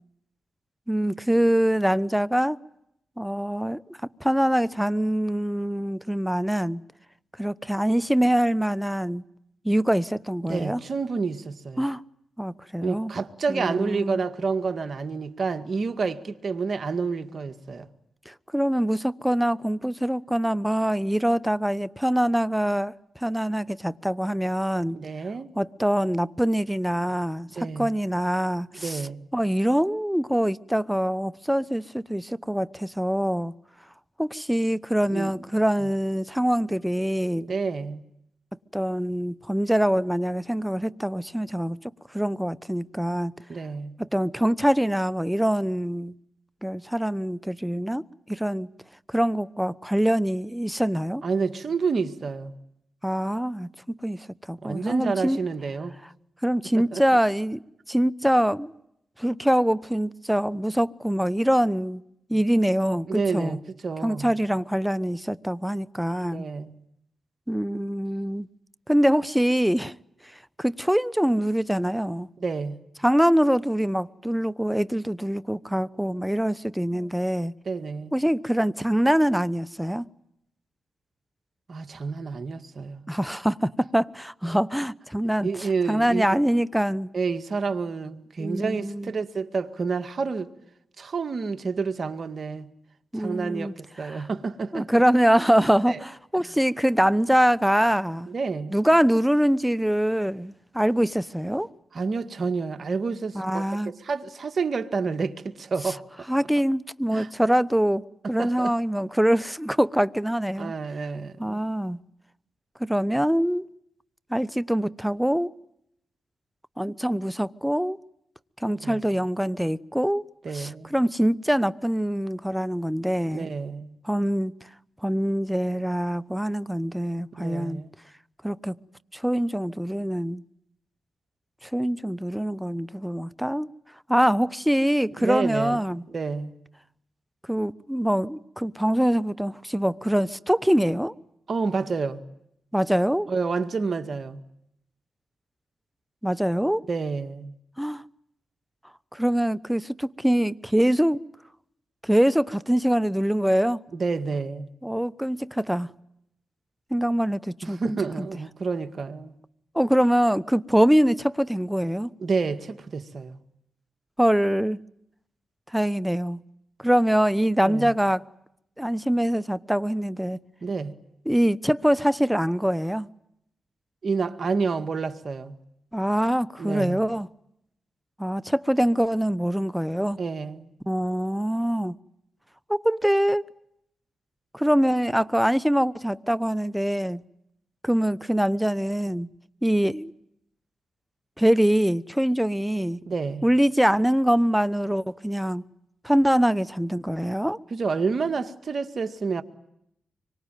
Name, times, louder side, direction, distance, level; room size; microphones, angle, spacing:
voice 1, 0.9-2.6 3.2-3.8 4.2-6.8 7.4-9.2 9.6-10.8 11.8-12.0 12.4-13.1 13.5-14.2 18.3-22.9 23.2-25.0 25.6-27.5 27.8-29.0 29.3-33.5 34.2-37.4 38.7-41.8 42.1-43.3 44.1-46.1 46.6-48.7 49.1-51.2 53.0-53.7 54.0-55.4 56.4-57.6 57.9-58.7 59.2-62.0 62.3-63.6 64.0-66.5 67.5-68.5 68.9-69.9 70.6-72.3 73.0-77.5 78.1-80.0 83.1-87.1 88.4-89.1 93.1-93.7 94.1-94.3 94.7-98.3 98.7-101.7 103.3-103.9 106.3-110.7 111.4-112.0 112.9-113.6 114.3-115.5 116.8-118.0 118.6-120.2 120.5-123.5 124.0-124.5 125.0-127.8 128.4-128.7 129.1-130.4 131.6-133.7 134.1-136.0 137.5-141.1 142.7-143.3 146.2-146.8 147.8-148.0 149.1-151.2 152.0-153.8 154.8-155.9 156.9-158.3 159.7-162.1 164.2-164.8 165.7-166.4 166.8-168.2 168.8-170.4 171.3-173.1 175.9-177.3 178.2-180.2 180.9-181.9 182.7-183.4 184.5-187.2 187.8-189.3 189.6-190.1 191.4-193.0 193.4-195.6 196.0-197.6, equal, 5° right, 1.0 m, -24 dB
voice 2, 10.4-11.9 12.8-17.9 24.9-25.5 27.6-27.9 28.7-29.2 35.1-35.3 35.8-35.9 37.4-38.0 43.5-43.9 51.2-52.5 54.6-56.0 56.9-57.0 63.1-64.3 66.3-66.8 72.4-72.8 76.9-77.1 77.7-78.1 81.7-83.1 85.4-86.4 87.1-90.5 91.0-92.7 93.2-94.9 95.9-96.0 98.3-98.8 101.9-106.0 106.4-106.5 107.1-107.3 108.4-108.7 110.6-111.6 118.8-119.0 120.4-120.9 123.3-123.9 127.4-127.9 135.2-135.8 136.1-136.5 141.5-142.2 143.3-144.4 146.9-147.5 153.9-154.7 157.6-159.3 162.2-163.4 167.7-167.9 170.6-170.9 174.0-175.6 176.6-177.0 180.2-180.7 193.1-193.4 197.7-199.4, right 4 dB, 55° right, 2.0 m, -29 dB
25.5 x 24.0 x 9.3 m
cardioid pair, 60°, 0 cm